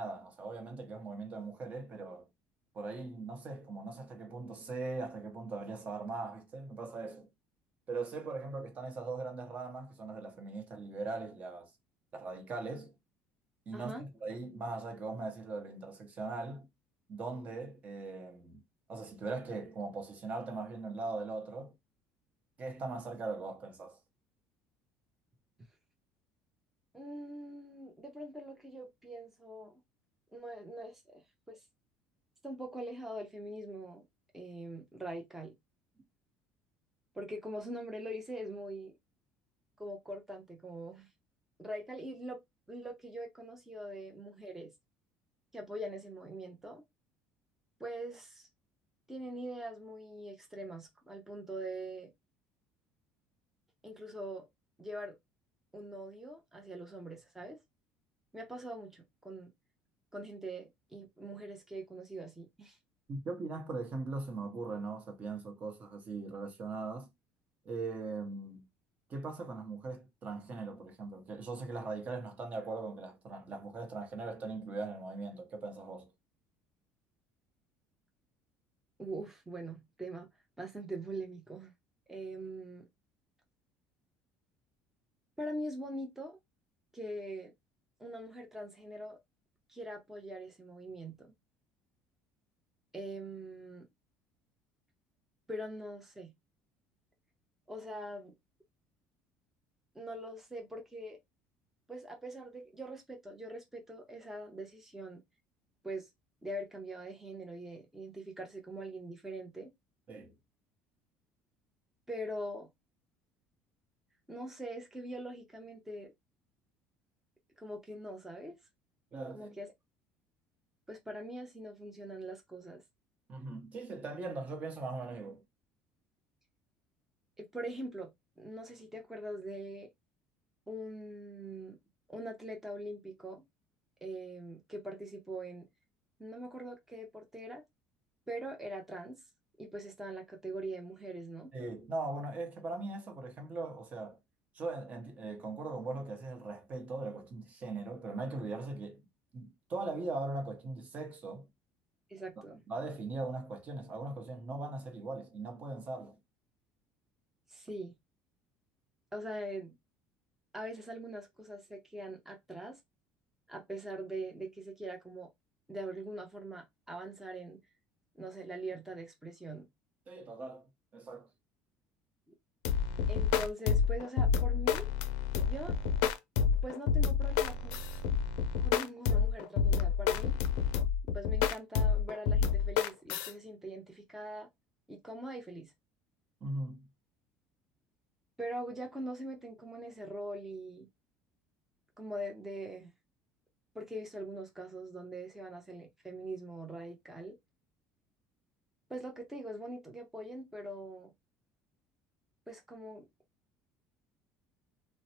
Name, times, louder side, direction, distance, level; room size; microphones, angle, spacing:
voice 1, 0.0-2.3 2.7-7.3 7.9-11.7 12.1-12.9 13.7-16.7 17.1-18.6 18.9-21.7 22.6-24.0 63.1-67.1 67.6-68.7 69.1-76.1 110.1-110.4 119.1-119.5 123.3-125.4 141.5-144.2 144.5-149.0 149.3-151.5 152.7-156.2 170.1-171.3 186.4-186.9, right 3 dB, 35° right, 1.0 m, -40 dB
voice 2, 13.7-14.0 26.9-29.8 30.3-31.6 32.4-34.0 34.3-35.6 37.1-39.0 39.8-41.1 41.6-42.4 42.7-44.7 45.5-46.8 47.8-48.5 49.1-52.1 53.8-54.5 54.8-55.2 55.7-57.6 58.3-59.5 60.1-62.8 79.0-80.3 80.6-81.7 82.1-82.9 85.4-86.4 86.9-87.5 88.0-89.2 89.7-91.3 92.9-93.9 95.5-96.3 97.7-98.3 99.9-101.2 101.9-105.2 105.8-106.1 106.4-109.7 112.1-112.7 114.3-116.1 117.6-118.6 119.3-119.7 120.9-122.8 127.4-129.9 130.7-131.8 132.1-133.5 134.0-135.7 136.2-137.6 138.3-139.2 139.6-141.5 152.1-152.6 157.5-157.9 159.1-159.8 160.5-162.8 163.5-165.3 165.7-167.6 168.1-169.7 172.3-172.4 173.1-174.9 175.4-175.7 176.6-177.8 178.6-180.4 181.1-184.5 184.9-185.7 188.4-190.9 192.0-192.9 193.7-197.4 198.9-201.1 202.5-203.1, right 1 dB, 5° right, 0.7 m, -43 dB
sound 1, 172.6-183.3, left 7 dB, 85° left, 0.4 m, -29 dB
2.9 x 2.1 x 2.8 m
cardioid pair, 130°, 4 cm